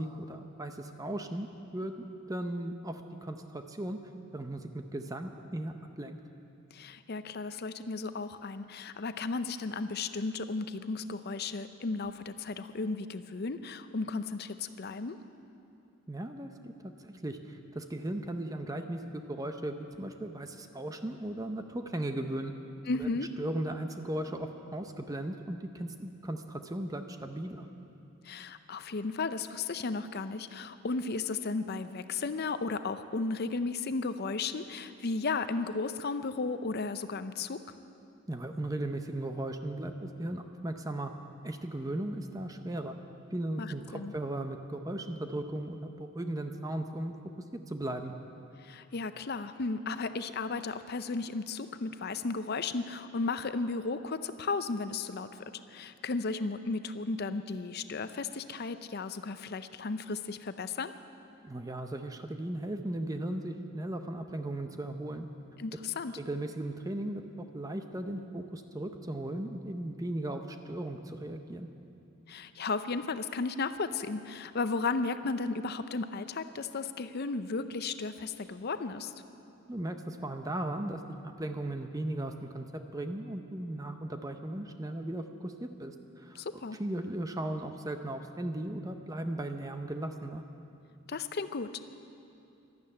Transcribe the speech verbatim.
oder weißes Rauschen würden oft die Konzentration, während Musik mit Gesang eher ablenkt. Ja klar, das leuchtet mir so auch ein. Aber kann man sich dann an bestimmte Umgebungsgeräusche im Laufe der Zeit auch irgendwie gewöhnen, um konzentriert zu bleiben? Ja, das geht tatsächlich. Das Gehirn kann sich an gleichmäßige Geräusche wie zum Beispiel weißes Rauschen oder Naturklänge gewöhnen. So werden Mhm. störende Einzelgeräusche oft ausgeblendet und die Kon- Konzentration bleibt stabiler. Auf jeden Fall, das wusste ich ja noch gar nicht. Und wie ist das denn bei wechselnder oder auch unregelmäßigen Geräuschen, wie ja im Großraumbüro oder sogar im Zug? Ja, bei unregelmäßigen Geräuschen bleibt das Gehirn aufmerksamer. Echte Gewöhnung ist da schwerer. Viele nutzen Macht Sinn. Kopfhörer mit Geräuschunterdrückung oder beruhigenden Sounds, um fokussiert zu bleiben. Ja, klar. Hm, aber ich arbeite auch persönlich im Zug mit weißen Geräuschen und mache im Büro kurze Pausen, wenn es zu laut wird. Können solche Mo- Methoden dann die Störfestigkeit ja sogar vielleicht langfristig verbessern? Naja, solche Strategien helfen dem Gehirn, sich schneller von Ablenkungen zu erholen. Mit Interessant. regelmäßigem Training wird es auch leichter, den Fokus zurückzuholen und eben weniger auf Störungen zu reagieren. Ja, auf jeden Fall, das kann ich nachvollziehen. Aber woran merkt man denn überhaupt im Alltag, dass das Gehirn wirklich störfester geworden ist? Du merkst es vor allem daran, dass dich Ablenkungen weniger aus dem Konzept bringen und du nach Unterbrechungen schneller wieder fokussiert bist. Super. Viele schauen auch seltener aufs Handy oder bleiben bei Lärm gelassener. Das klingt gut.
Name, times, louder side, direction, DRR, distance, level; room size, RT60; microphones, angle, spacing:
voice 1, 0.0-1.5 1.7-4.0 4.3-6.2 16.1-22.5 23.0-23.1 23.4-27.7 38.3-41.1 41.4-43.0 43.3-47.2 47.7-48.1 61.4-65.3 66.2-71.7 79.7-86.4 86.8-90.4, right 1 dB, 15° right, 6 dB, 0.7 m, -37 dB
voice 2, 6.7-15.2 22.9-23.3 28.2-37.6 43.6-44.1 48.6-60.9 65.6-66.1 72.3-79.1 86.3-86.8 91.1-91.8, left 3 dB, 50° left, 11 dB, 0.6 m, -34 dB
12.0 x 12.0 x 8.6 m, 2.7 s
head